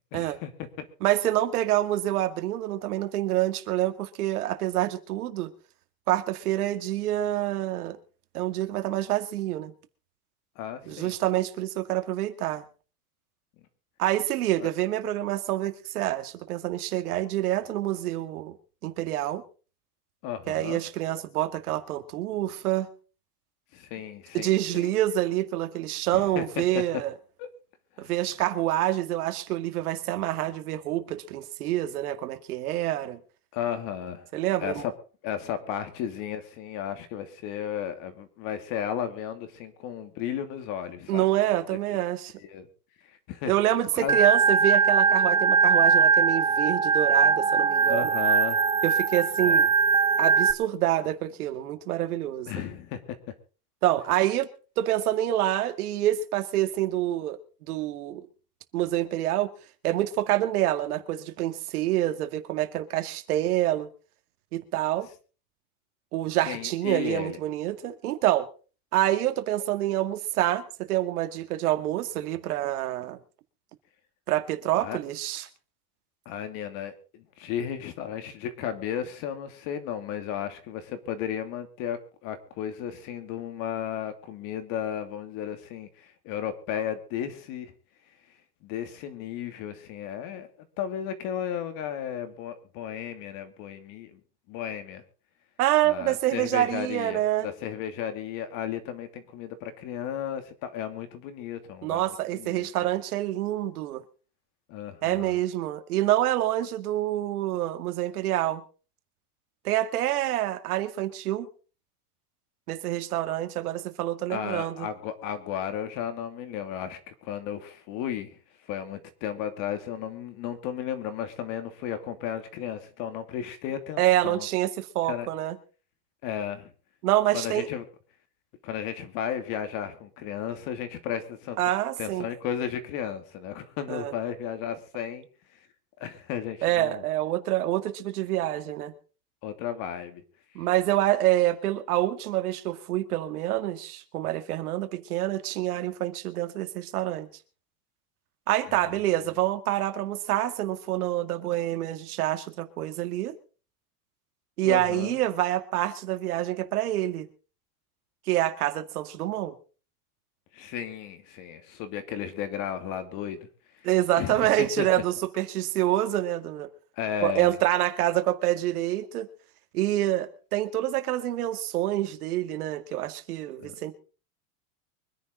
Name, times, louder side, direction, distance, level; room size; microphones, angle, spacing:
voice 1, 0.1-0.5 10.6-11.1 14.6-14.7 20.2-20.8 23.7-24.9 26.1-26.8 27.4-27.5 28.0-28.2 33.5-34.2 34.6-34.9 35.2-42.0 42.4-42.7 43.3-43.5 43.9-44.2 47.9-48.6 49.4-49.6 52.5-53.2 66.5-67.4 74.8-75.0 76.2-87.7 88.6-90.5 90.8-94.2 94.5-95.0 95.8-102.9 104.7-105.4 114.3-118.4 118.7-124.5 125.1-125.3 126.2-126.7 127.3-127.8 128.6-131.6 132.0-135.3 136.0-137.0 139.4-140.2 154.6-155.2 160.5-163.4 164.2-164.9 167.0-167.5 173.6-173.7, left 9 dB, 45° left, 2.7 m, -34 dB
voice 2, 1.0-5.5 6.1-8.0 8.3-9.7 10.9-12.7 14.0-18.5 18.8-19.4 20.5-22.9 24.3-27.1 28.0-33.2 34.3-34.8 41.1-42.3 43.5-48.1 48.8-49.7 50.2-52.5 53.8-54.5 54.8-58.3 58.7-59.5 59.8-63.9 64.5-65.1 66.1-68.5 68.9-73.2 74.3-75.5 95.6-97.5 101.8-104.0 105.0-108.6 109.6-111.5 112.7-114.9 124.0-125.6 127.0-127.7 131.6-132.3 133.9-134.1 136.6-138.9 140.5-147.3 148.5-153.3 154.6-157.3 158.3-159.5 163.8-166.7 167.2-169.3 169.7-173.9, right 14 dB, 80° right, 2.2 m, -27 dB
Organ, 44.1-50.5, right 6 dB, 15° right, 0.6 m, -21 dB
24.5 x 10.5 x 3.9 m
supercardioid pair, 150°, 44 cm